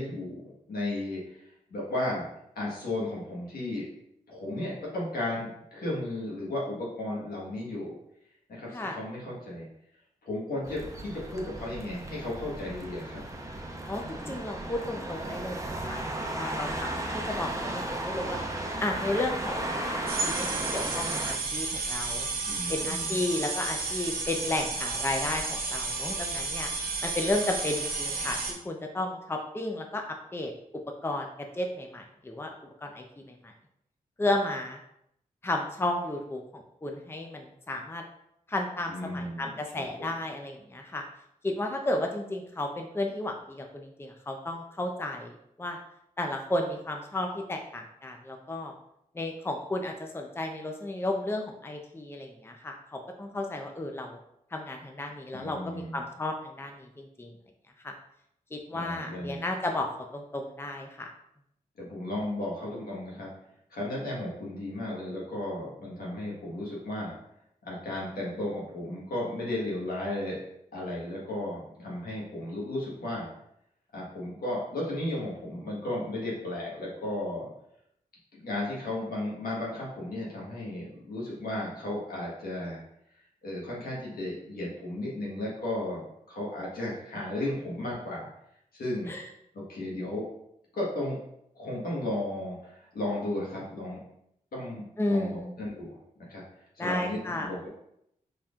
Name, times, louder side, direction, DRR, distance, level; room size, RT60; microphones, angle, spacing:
voice 1, 0.0-2.2 2.5-3.9 4.3-8.0 8.5-9.7 10.2-13.2 22.5-23.1 38.9-40.1 55.3-56.0 58.7-59.4 61.8-63.3 63.7-67.1 67.6-70.4 70.7-73.3 73.9-77.5 78.4-82.8 83.4-88.3 88.7-89.1 89.5-90.3 90.7-91.2 91.5-94.0 94.5-96.0 96.3-96.4 96.8-97.7, left 1 dB, 80° left, -4 dB, 1.4 m, -34 dB
sound 1, 10.6-21.3, right 1 dB, 20° right, 0.7 m, -35 dB
voice 2, 13.9-18.4 18.8-22.3 22.7-26.7 27.0-30.5 31.0-31.3 31.5-32.5 32.8-33.5 34.2-34.8 35.4-38.0 38.5-41.0 41.4-45.8 46.2-48.7 49.1-54.2 54.5-57.3 57.8-57.9 58.5-61.1 89.1-89.2 95.0-95.6 96.8-97.5, left 1 dB, 15° left, 3 dB, 0.5 m, -33 dB
sound 2, 20.1-28.5, right 3 dB, 80° right, 0.7 m, -32 dB
4.4 x 3.2 x 2.4 m, 0.76 s
cardioid pair, 50°, 15 cm